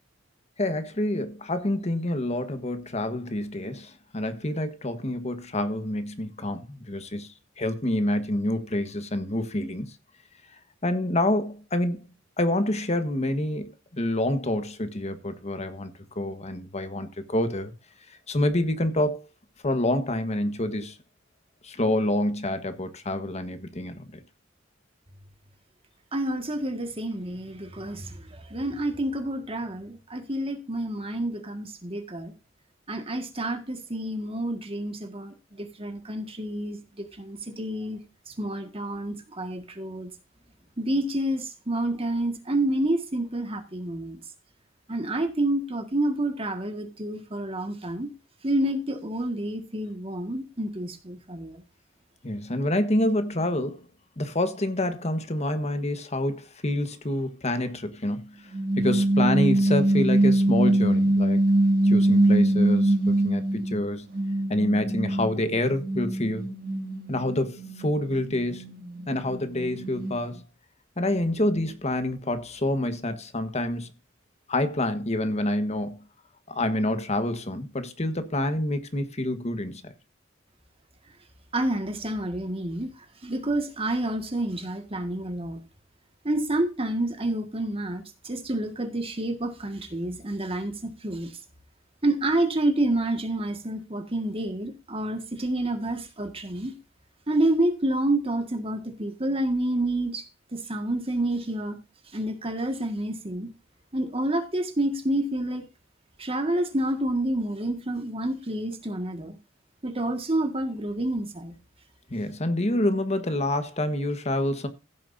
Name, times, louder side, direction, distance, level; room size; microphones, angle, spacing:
voice 1, 0.6-7.3 7.6-9.9 10.8-12.1 12.4-17.7 18.3-19.2 19.6-21.0 21.6-24.1 52.2-53.8 54.2-58.3 58.8-61.4 61.8-64.0 64.5-66.5 67.1-68.6 69.1-70.4 71.0-73.9 74.5-76.0 76.5-79.9 112.1-114.7, left 1 dB, 35° left, 1.4 m, -27 dB
voice 2, 26.1-28.2 28.5-32.3 32.9-38.0 38.4-40.1 40.8-44.2 44.9-48.1 48.4-51.6 81.5-82.9 83.2-85.6 86.3-91.3 92.0-96.7 97.3-100.2 100.5-101.8 102.1-103.5 103.9-105.6 106.2-109.4 109.8-111.6, right 1 dB, 30° right, 1.8 m, -28 dB
sound 1, 58.5-63.8 64.1-70.4, right 1 dB, 50° right, 2.3 m, -23 dB
15.5 x 7.6 x 2.7 m
head